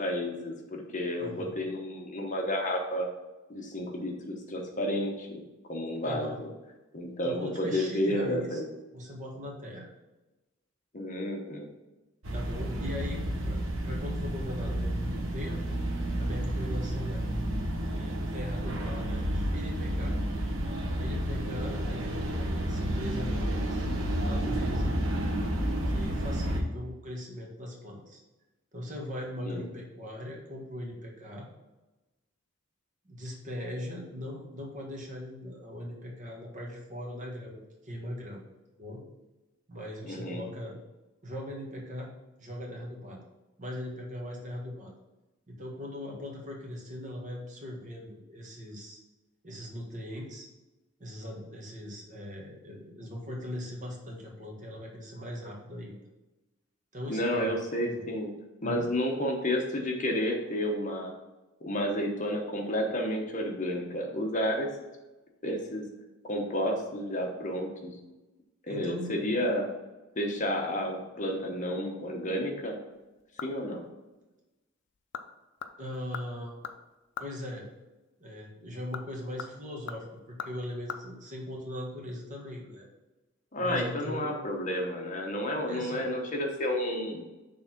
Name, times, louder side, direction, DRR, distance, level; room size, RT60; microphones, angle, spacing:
voice 1, 0.0-3.1 3.5-6.5 6.9-8.7 10.9-11.7 25.1-25.3 29.4-29.7 40.0-40.4 57.1-58.3 58.6-61.1 61.6-64.7 65.4-65.9 66.2-68.0 68.6-69.7 70.2-72.8 73.4-73.8 83.5-87.2, equal, 40° left, 1 dB, 1.0 m, -31 dB
voice 2, 1.2-1.5 6.0-6.4 7.2-8.6 8.9-9.9 12.3-15.8 16.2-17.3 17.9-20.2 21.0-23.9 24.2-25.0 25.8-28.2 28.7-31.5 33.0-38.4 38.8-39.0 39.7-40.8 41.2-42.1 42.4-43.2 43.6-44.9 45.5-49.0 49.4-50.5 51.0-56.0 56.9-57.6 57.8-58.0 58.6-58.9 68.7-69.3 75.8-76.5 77.2-77.6 78.2-82.9 83.6-84.3 85.7-86.1, left 1 dB, 40° right, -1 dB, 1.5 m, -40 dB
sound 1, 12.2-26.6, right 1 dB, 80° right, 1.1 m, -31 dB
sound 2, 72.9-73.8 74.1-74.2 74.9-75.3 75.6-77.4 78.7-81.0 81.3-81.4, left 6 dB, 60° left, 0.5 m, -42 dB
6.1 x 3.6 x 5.9 m, 1.1 s
head